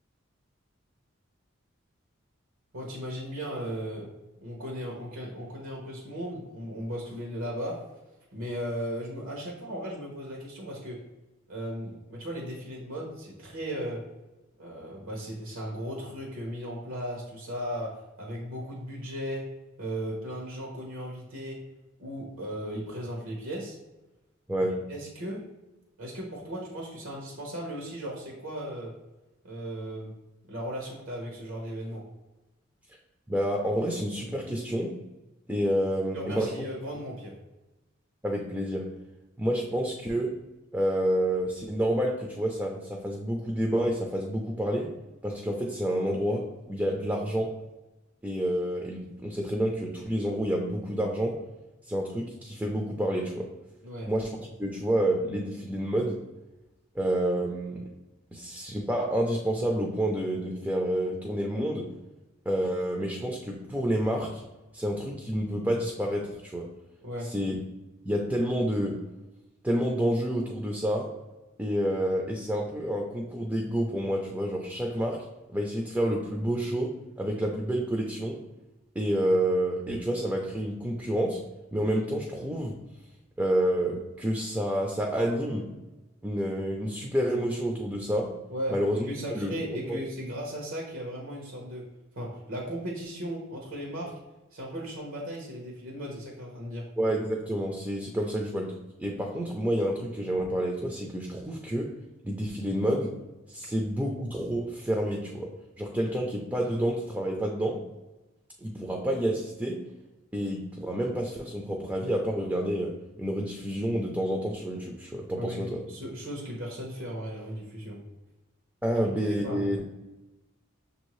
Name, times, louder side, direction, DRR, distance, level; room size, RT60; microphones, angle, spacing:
voice 1, 2.7-4.1 4.4-7.8 8.3-11.0 11.5-14.0 14.6-19.4 19.8-21.6 22.0-23.8 24.6-25.4 26.0-28.9 29.4-30.1 30.5-32.0 36.1-37.3 53.8-54.1 67.0-67.3 88.5-91.9 92.2-94.1 94.5-96.9 115.3-115.6 115.9-118.0 118.9-119.1 119.4-119.8, equal, 80° right, -3 dB, 1.0 m, -36 dB
voice 2, 33.3-34.9 35.5-36.5 38.2-38.8 39.4-40.3 40.7-44.9 45.2-47.5 48.2-51.3 51.9-53.5 54.1-56.2 56.9-57.8 58.3-61.9 62.5-64.4 64.7-66.7 67.2-67.5 68.0-69.0 69.6-71.1 71.6-75.2 75.5-76.9 77.2-78.4 79.0-81.4 81.7-82.7 83.4-85.6 86.2-88.3 88.7-89.1 89.3-89.5 89.9-90.0 97.0-98.7 99.0-101.9 102.2-103.1 103.5-105.5 105.8-107.8 108.6-109.8 110.3-112.9 113.2-115.8 118.8-119.8, equal, 5° right, 0 dB, 0.4 m, -29 dB
6.3 x 2.7 x 3.1 m, 1.0 s
head